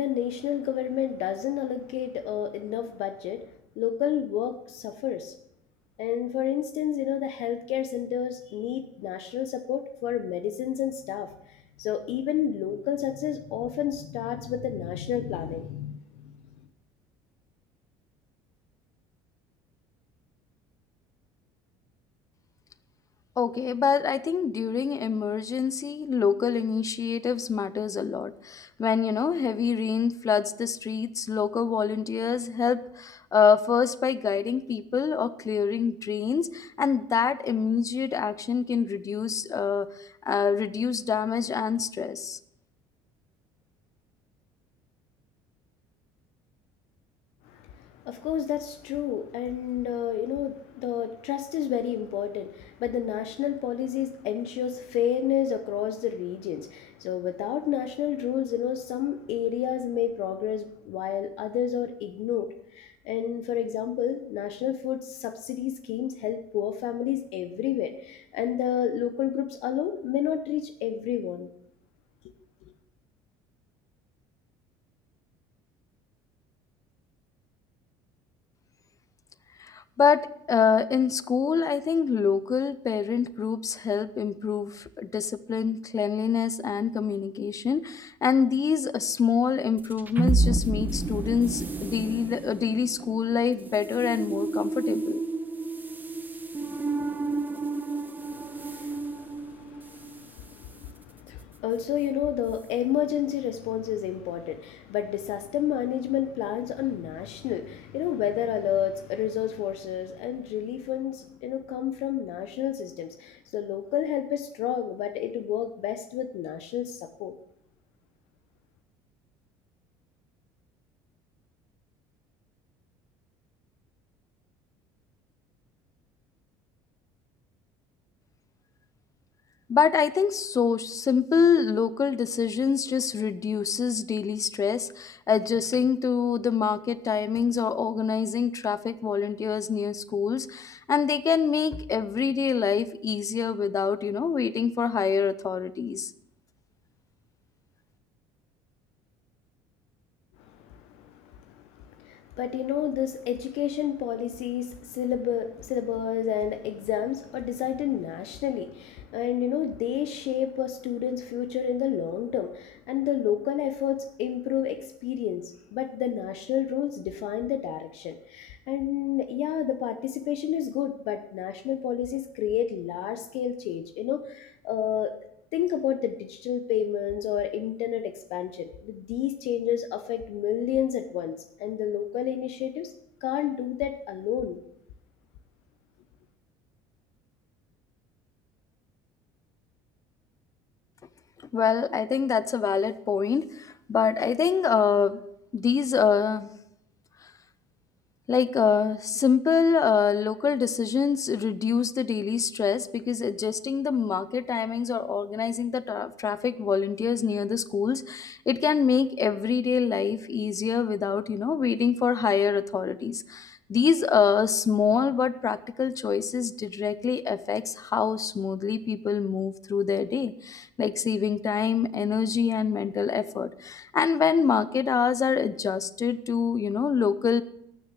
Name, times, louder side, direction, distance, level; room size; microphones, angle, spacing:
voice 1, 0.0-3.4 3.8-5.4 6.0-11.3 11.8-16.2 47.5-71.5 98.2-117.3 150.6-151.1 151.5-175.1 175.5-182.9 183.2-184.6, left 10 dB, 70° left, 0.9 m, -30 dB
voice 2, 23.4-42.4 79.6-80.2 80.5-95.2 129.7-146.1 191.5-195.2 195.5-196.5 198.3-227.4, left 6 dB, 30° left, 0.7 m, -26 dB
sound 1, 89.8-100.3, right 3 dB, 15° right, 1.1 m, -30 dB
12.5 x 6.7 x 8.1 m
supercardioid pair, 100°, 11 cm